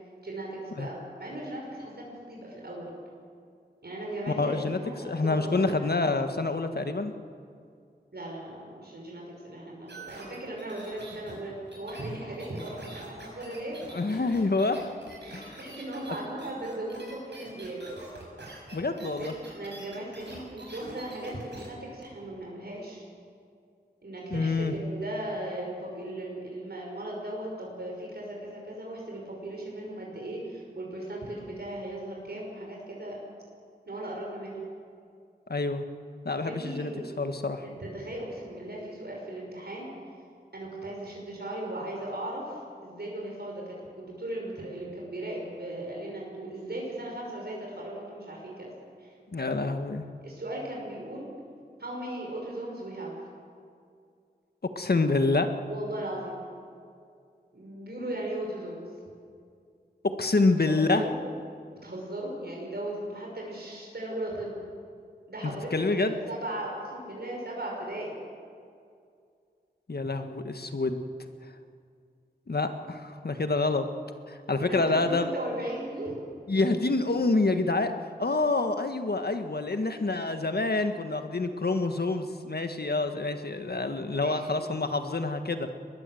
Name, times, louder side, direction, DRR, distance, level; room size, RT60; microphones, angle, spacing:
voice 1, 0.2-2.9 3.8-5.9 8.1-13.8 15.2-18.2 19.2-23.0 24.0-33.2 33.9-34.6 36.4-37.1 37.6-39.9 40.5-48.7 49.0-49.2 50.2-51.3 51.8-53.2 55.6-56.4 57.5-58.9 60.4-61.2 61.8-64.6 65.3-68.1 74.5-76.1 84.2-85.0, right 1 dB, 65° right, -2 dB, 5.7 m, -37 dB
voice 2, 4.4-4.8 5.0-7.1 13.9-14.9 15.3-15.6 18.7-19.3 24.3-24.7 35.5-35.8 36.2-36.9 37.2-37.6 49.3-50.0 54.7-55.5 60.0-61.0 65.4-66.1 69.9-71.0 72.5-73.8 74.3-75.3 76.5-77.9 78.2-85.7, left 3 dB, 65° left, 7 dB, 1.6 m, -27 dB
sound 1, 9.9-21.7 22.0-22.1, right 2 dB, 85° right, 5.9 m, -45 dB
23.0 x 20.5 x 7.9 m, 2.3 s
wide cardioid pair, 65°, 18 cm